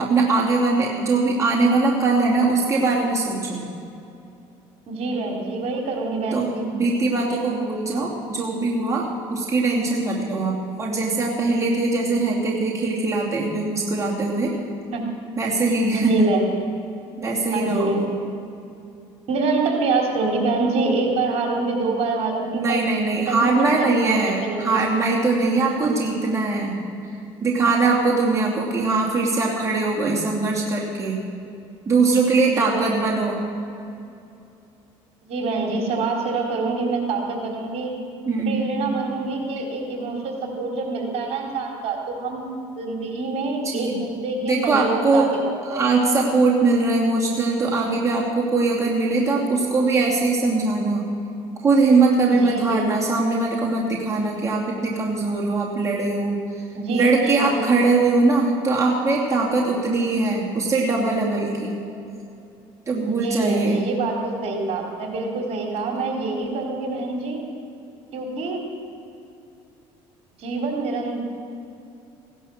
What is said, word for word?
अपने आगे वाले जो भी आने वाला कल है ना उसके बारे में सोचो। जी बहन जी, वही करूंगी बहन तो जी। बीती बातों को भूल जाओ, जो भी हुआ उसकी टेंशन मत लो आप, और जैसे आप पहले थे, जैसे रहते थे खिलखिलाते हुए मुस्कुराते हुए, वैसे ही जी बहन। वैसे हाँ ही रहो। जी, निरंतर प्रयास करूंगी बहन जी। एक बार हारूंगी, दो बार हारूंगी, नहीं पर नहीं नहीं, हारना कंटिन्यू नहीं करती है, रहूंगी बहन जी। हारना ही तो नहीं है, आपको जीतना है। दिखाना है आपको दुनिया को कि हाँ फिर से आप खड़े हो गए संघर्ष करके, दूसरों के लिए ताकत बनो। जी बहन जी, समाज सेवा करूंगी, मैं ताकत बनूंगी, हम्म। प्रेरणा बनूंगी कि एक इमोशनल सपोर्ट जब मिलता है ना इंसान का, तो हम जिंदगी में जी, एक दूसरे के देखो सहयोग आपको से आगे बढ़ते हैं। आज सपोर्ट मिल रहा है इमोशनल, तो आगे भी आपको कोई अगर मिले तो आप उसको भी ऐसे ही समझाना। खुद हिम्मत कभी जी मत जी हारना, सामने वाले को मत दिखाना कि आप इतने कमजोर हो, आप लड़े हो। जी जी लड़के आप खड़े हुए हो ना, तो आप में ताकत उतनी ही है, उससे डबल है बल्कि, तो भूल जी बहन जी, ये जाइए। बात तो सही कहा आपने, बिल्कुल सही कहा। मैं यही करूंगी बहन जी, क्योंकि जीवन निरंतर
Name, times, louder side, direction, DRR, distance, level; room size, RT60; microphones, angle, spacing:
voice 1, 0.0-3.7 6.3-14.5 15.4-16.4 17.2-18.0 22.5-26.7 27.4-31.2 31.9-33.4 38.3-39.0 43.7-44.0 44.4-45.3 45.7-51.0 51.6-56.4 56.9-61.7 62.9-63.8 65.9-66.1, right 3 dB, 25° right, -4 dB, 2.7 m, -21 dB
voice 2, 4.9-6.7 7.3-7.6 14.9-15.0 15.7-16.4 17.5-18.0 19.3-22.8 23.3-24.8 32.4-32.8 35.2-38.0 38.5-42.4 42.8-45.3 45.7-45.8 52.3-52.8 56.7-57.7 62.9-67.4 68.1-68.6 70.4-71.2, right 3 dB, 55° right, 0 dB, 3.6 m, -26 dB
16.5 x 11.0 x 6.7 m, 2.7 s
supercardioid pair, 85°, 13 cm